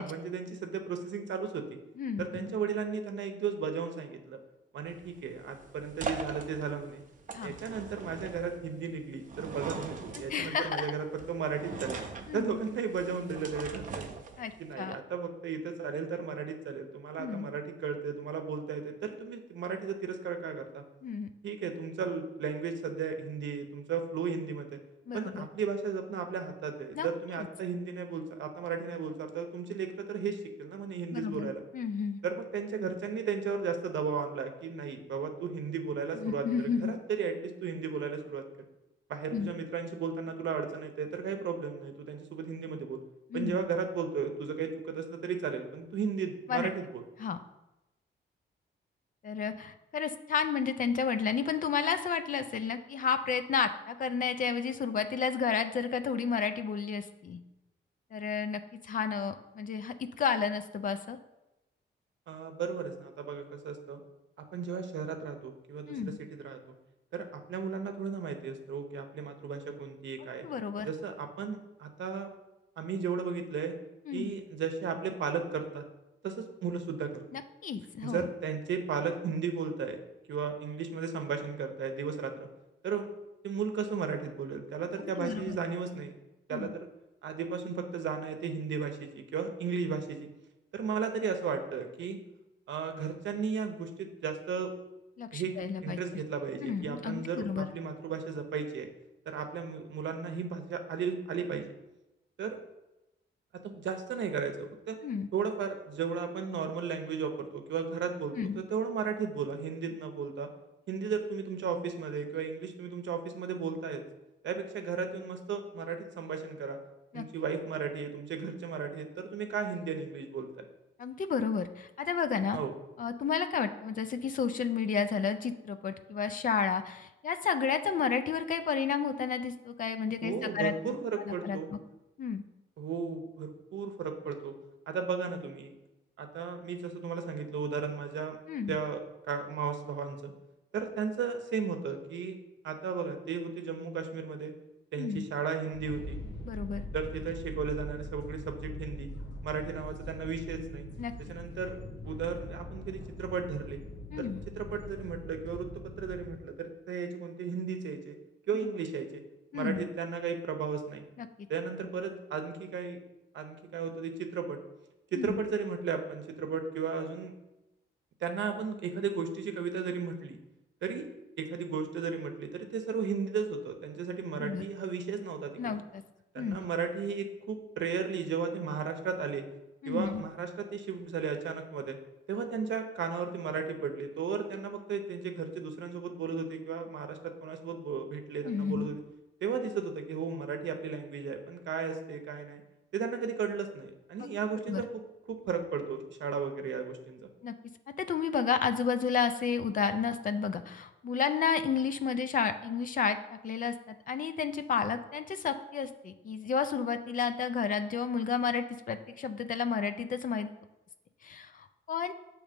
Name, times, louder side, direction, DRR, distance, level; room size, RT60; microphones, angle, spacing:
voice 1, 0.0-1.6 2.2-4.4 4.7-7.0 7.4-14.2 14.6-20.8 21.4-24.8 25.1-31.6 32.2-38.4 39.1-43.0 43.3-47.0 62.3-64.0 64.4-66.7 67.1-70.5 70.8-72.3 72.8-73.8 74.1-75.8 76.2-77.2 78.0-80.0 80.3-82.5 82.8-83.1 83.4-86.1 86.5-86.9 87.2-90.3 90.7-92.2 92.7-94.7 95.3-98.9 99.3-101.7 102.4-102.6 103.5-105.0 105.3-110.5 110.9-114.0 114.4-116.8 117.1-120.7 122.5-122.7 130.2-131.7 132.8-134.5 134.9-135.7 136.2-138.4 138.7-140.3 140.7-142.4 142.6-144.5 144.9-146.2 146.9-149.1 149.4-150.9 151.2-151.8 152.0-153.8 154.2-154.3 154.5-158.2 158.5-159.1 159.5-161.0 161.5-163.0 163.3-164.6 165.1-167.3 168.2-170.4 170.8-171.1 171.4-175.8 176.3-179.4 179.8-182.0 182.3-189.0 189.4-192.6 192.9-195.0 195.3-197.3, right 6 dB, 80° right, 6 dB, 0.7 m, -35 dB
voice 2, 2.0-2.5 7.3-7.6 10.1-10.9 12.3-12.6 14.4-15.0 17.2-17.5 21.0-21.3 25.1-25.5 26.9-27.1 27.4-27.5 31.1-32.2 36.2-36.9 39.3-39.5 43.3-43.6 46.5-46.7 47.2-47.4 49.2-57.4 58.1-61.2 65.9-66.2 70.4-70.9 74.1-74.3 77.3-78.2 85.0-85.6 86.5-86.7 95.2-96.0 96.6-97.7 105.0-105.3 108.4-108.6 117.1-117.2 121.0-122.6 123.0-131.8 132.2-132.4 138.5-138.8 145.0-145.2 146.4-146.8 151.0-151.1 154.1-154.4 159.5-159.9 161.2-161.3 165.1-165.4 174.4-174.6 175.6-176.0 176.4-176.6 179.8-180.2 188.5-188.9 194.2-194.3 194.7-194.8 197.4-197.5 197.9-210.5 211.2-212.1, left 6 dB, 45° left, 10 dB, 0.4 m, -32 dB
sound 1, 4.9-14.7, right 4 dB, 45° right, 0.5 m, -42 dB
sound 2, 145.7-156.4, left 1 dB, 70° left, 1.0 m, -42 dB
7.3 x 3.0 x 5.0 m, 0.96 s
wide cardioid pair, 150°, 19 cm